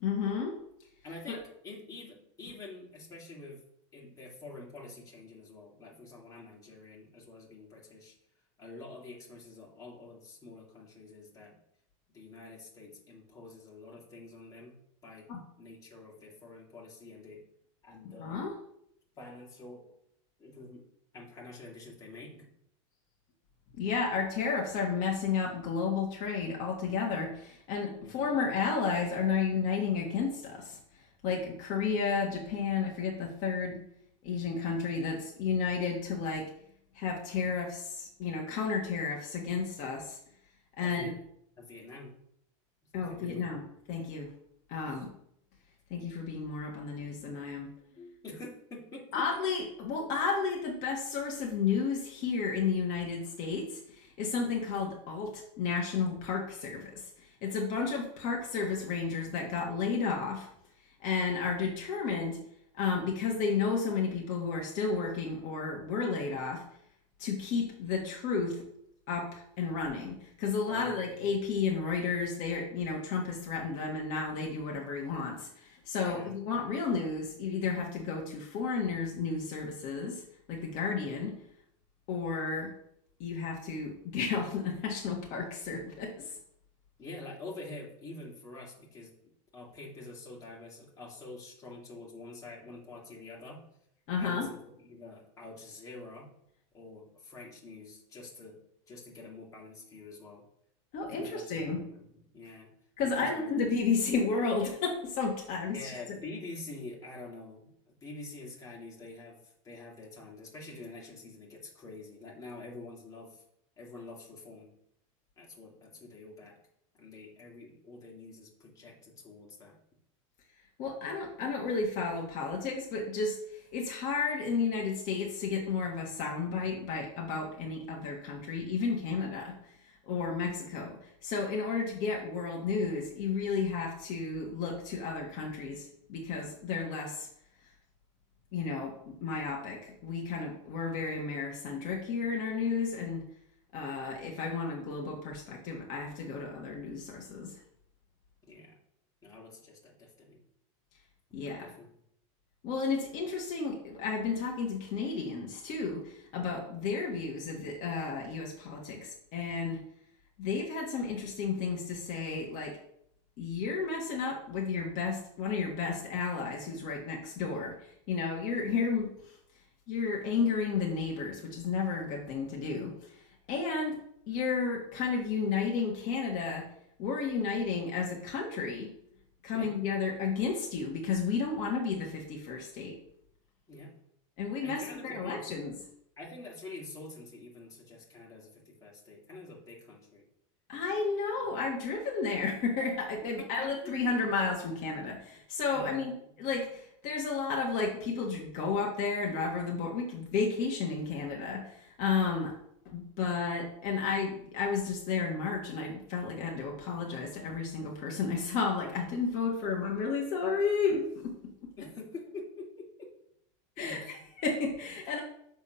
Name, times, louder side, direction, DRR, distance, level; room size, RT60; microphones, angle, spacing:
voice 1, 0.0-0.6 1.3-1.4 15.3-15.4 18.2-18.5 23.8-30.8 31.2-33.8 34.2-36.5 36.9-40.2 40.8-41.1 42.9-44.3 44.7-45.1 45.9-47.7 49.1-60.5 61.0-62.4 62.7-66.6 67.2-68.6 69.1-80.2 80.5-81.4 82.1-82.7 83.2-86.4 94.1-94.5 100.9-101.8 103.0-106.2 120.8-129.7 130.1-137.3 138.5-143.2 143.7-147.6 151.3-151.7 152.6-159.8 160.4-162.8 163.4-169.1 169.9-173.2 173.5-174.0 174.3-176.7 177.0-178.9 179.4-183.0 184.4-185.7 190.7-196.1 196.4-202.5 202.8-211.7 213.8-214.0 214.4-215.2, left 5 dB, 50° left, -1 dB, 1.4 m, -32 dB
voice 2, 1.0-3.6 3.9-8.1 8.6-11.5 12.1-15.3 15.6-17.4 17.8-18.4 19.2-19.9 20.4-20.8 21.1-22.5 27.7-28.2 40.8-41.1 41.6-42.2 42.9-43.7 44.7-45.0 47.9-49.3 70.7-71.0 76.0-76.4 87.0-89.1 89.5-93.6 94.1-96.3 96.7-98.6 98.9-100.4 101.0-102.7 103.2-103.7 105.7-107.7 108.0-113.4 113.8-114.7 115.4-116.5 116.9-119.7 148.4-148.8 149.2-150.4 151.6-151.9 179.5-179.7 183.7-183.9 184.6-185.4 186.2-190.3 193.2-194.0 195.7-196.3 211.8-213.1 213.8-214.2, left 2 dB, 20° left, -3 dB, 2.1 m, -47 dB
7.1 x 3.5 x 5.5 m, 0.73 s
supercardioid pair, 140°, 17 cm